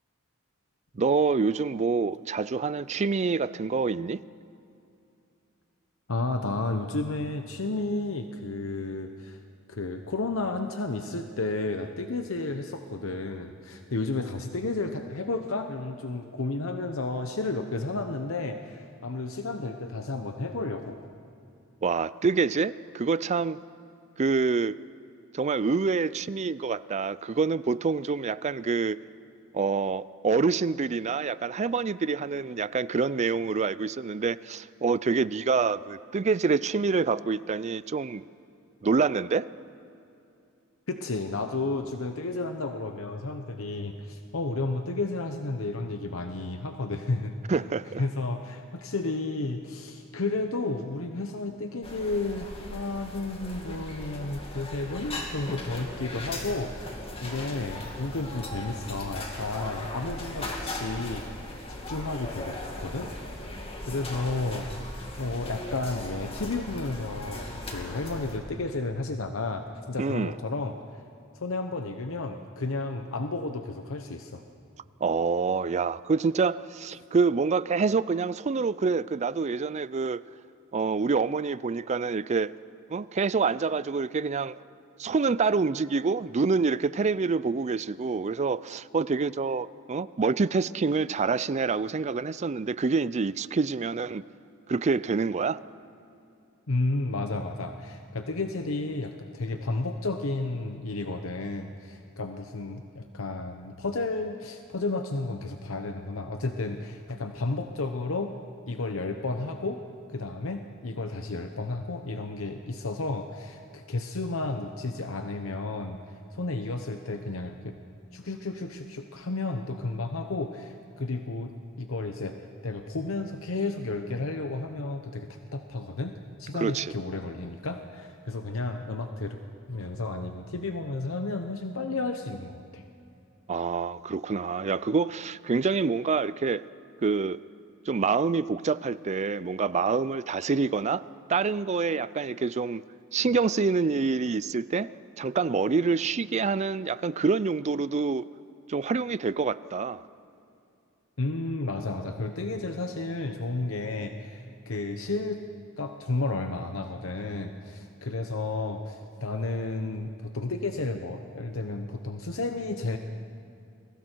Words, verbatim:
너 요즘 뭐 자주 하는 취미 같은 거 있니? 아, 나 요즘에 취미 그, 그 코로나 한참 있을 때 나 뜨개질 했었거든. 근데 요즘에 다시 뜨개질 다- 해볼까? 이런 좀 고민하면서 실을 몇 개 사놨는데 아무래도 시간 될 때 다시 한번 해보려고. 와, 뜨개질? 그거 참, 그, 정말 의외의 취미인 것 같다. 그거는 보통 좀 약간 그, 어, 어르신들이나 약간 할머니들이 하는 약간 그런 내용으로 알고 있었는데, 어, 되게 네가 그 뜨개질의 취미를 갖고 있다니 좀 놀랐는데? 그치. 나도 주변에 뜨개질 한다고 그러면 사람들이, 어, 우리 엄마 뜨개질 하시는데 이런 얘기 많이 하거든. 그래서 확실히, 그래도 우리 회사에 뜨개질 하시는 분이 한 두세 분 정도 더 있기도 하고, 이게 은근 좀 재밌어. 약간 아무 생각 없이 집중하게 되고 좋거든? 그래서 뭐 약간 왜 티비 보면서 그 할머니들 뜨개질을 하시다가 진짜 그런 음, 것처럼 손에 한번 익으면 그냥 안 보고도 계속 할 수 있어. 어, 야, 그거 진짜, 그 뭔가 계속 그냥 손으로, 그래, 그 나도 예전에 그, 어, 우리 어머니 보니까는 이렇게, 어? 계속 앉아가지고 이렇게 그냥 손은 따로 움직이고, 눈은 이렇게 테레비를 보고 계시고, 그래서, 어, 되게 저, 어? 멀티태스킹을 잘 하시네라고 생각은 했었는데, 그게 이제 익숙해지면은 그렇게 되는 거야? 음, 맞아, 맞아. 그러니까 뜨개질이 약간 되게 반복적인 일이거든. 그러니까 무슨 약간 퍼즐, 퍼즐 맞추는 건 계속 봐야 되는구나. 어쨌든 약간 반복적으로 이걸 열 번 하고, 그 다음에 이걸 다시 열 번 하고, 이런 게 있어서 그 개수만 놓치지 않으면 손에 익었을 때 그냥 이렇게 슉슉슉슉슉슉 하면 또 금방 하고, 그리고 이걸 이제 내가 보면서 계속 열 개를 하려고 하면 또 되게 답답하거든? 시간이 그렇게 그렇지. 오래 걸리니까. 그래서 그냥 음악 들으면서 아니면 티비 보면서 하면 훨씬 빨리 할 수 있는 것 같아. 아, 그렇구나. 야, 그거 굉장히 뭔가 이렇게 그 좀 마음이 복잡할 때 뭔가 마음을 다스리거나 다른 거에 약간 이렇게 좀 신경 쓰이는 일이 있을 때 잠깐 머리를 쉬게 하는 약간 그런 용도로도 좀 활용이 될 것 같다. 음, 맞아, 맞아. 그리고 뜨개질 사실 좋은 게 그 실값 정말 얼마 안 하거든. 그래서 나는 보통 뜨개질을 뭐, 예를 들면 보통 수세미 제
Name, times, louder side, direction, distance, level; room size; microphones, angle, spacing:
voice 1, 1.0-4.2 21.8-23.6 24.2-24.8 25.3-29.0 29.5-38.2 38.8-39.5 47.5-48.0 70.0-70.3 75.0-80.2 80.7-82.5 82.9-84.6 85.0-94.2 94.7-95.6 126.5-126.9 133.5-136.6 137.0-137.4 137.9-141.0 141.3-142.8 143.1-144.9 145.2-148.3 148.7-150.0, right 4 dB, 35° right, 0.4 m, -26 dB
voice 2, 6.1-9.4 9.7-21.0 40.9-61.2 61.7-63.1 63.9-71.0 71.3-74.4 96.7-108.3 108.7-109.8 110.1-117.8 118.1-122.4 122.6-129.4 129.7-132.8 151.2-155.4 155.8-163.0, left 2 dB, 80° left, 0.9 m, -32 dB
sound 1, 51.8-68.4, left 1 dB, 30° left, 2.5 m, -38 dB
30.0 x 22.5 x 4.6 m
head